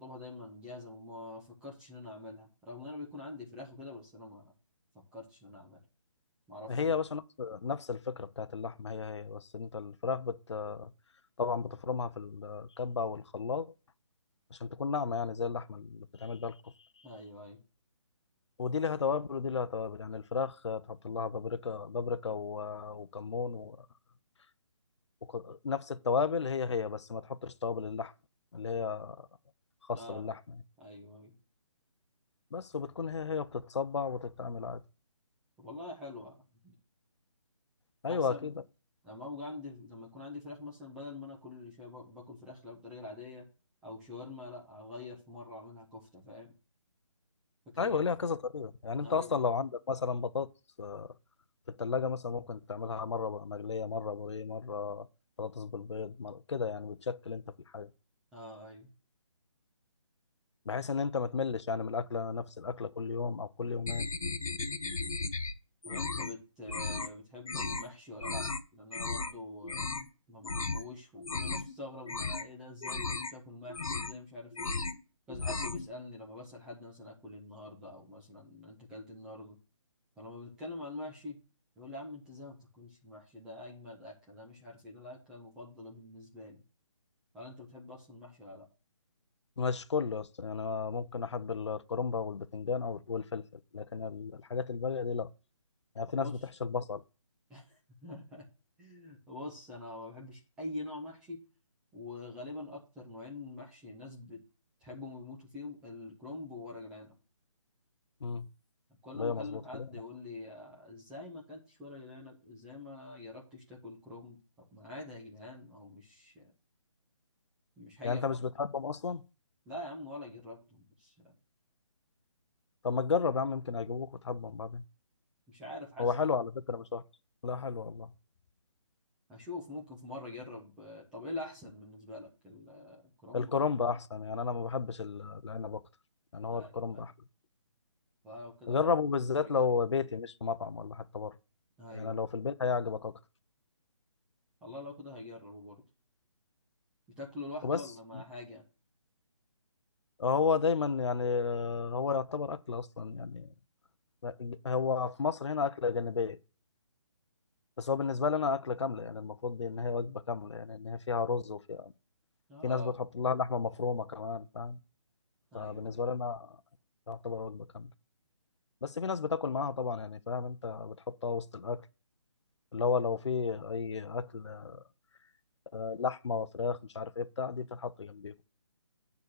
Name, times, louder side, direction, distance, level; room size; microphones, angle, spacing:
voice 1, 0.0-4.5 5.1-5.8 6.5-7.0 17.0-17.6 29.9-30.3 30.8-31.3 35.6-36.7 38.1-38.6 39.0-43.4 43.8-46.5 47.7-48.1 49.0-49.3 58.3-58.9 65.8-69.9 70.3-74.7 75.3-79.6 80.2-81.4 81.8-86.6 87.3-88.7 96.2-96.4 97.5-98.5 98.8-101.4 101.9-104.4 104.8-107.1 109.0-114.4 114.7-116.5 117.8-118.4 119.6-121.3 125.5-126.2 129.3-133.6 136.5-137.0 138.2-138.9 139.4-139.6 141.8-142.2 144.6-145.8 147.2-148.6 162.5-162.9 165.5-166.0, left 2 dB, 5° right, 1.2 m, -45 dB
voice 2, 6.7-10.9 11.4-13.7 14.5-17.1 18.6-23.9 25.2-28.1 28.5-29.3 29.9-30.6 32.5-34.8 38.0-38.6 47.8-50.5 50.8-51.2 51.7-55.1 55.4-57.4 57.7-57.9 60.7-64.1 89.6-93.4 93.7-95.3 96.0-97.0 108.2-108.5 109.1-109.9 118.0-119.2 122.8-124.8 126.0-127.0 127.4-128.1 133.3-135.8 136.3-137.1 138.7-141.4 141.9-143.2 147.6-147.8 148.1-148.2 150.2-153.5 154.2-156.4 157.8-161.9 162.6-164.8 165.5-166.6 167.1-167.9 168.8-171.9 172.7-174.8 175.7-178.3, left 5 dB, 55° left, 0.8 m, -33 dB
sound 1, 63.9-65.5 65.8-66.3 66.7-67.1 67.4-67.8 68.2-68.6 68.9-69.3 69.6-70.1 70.4-70.8 71.2-71.7 72.0-72.5 72.8-73.3 73.7-74.2 74.5-75.0 75.3-75.9, left 3 dB, 85° left, 1.5 m, -35 dB
9.4 x 4.0 x 6.5 m
hypercardioid pair, 170°, 17 cm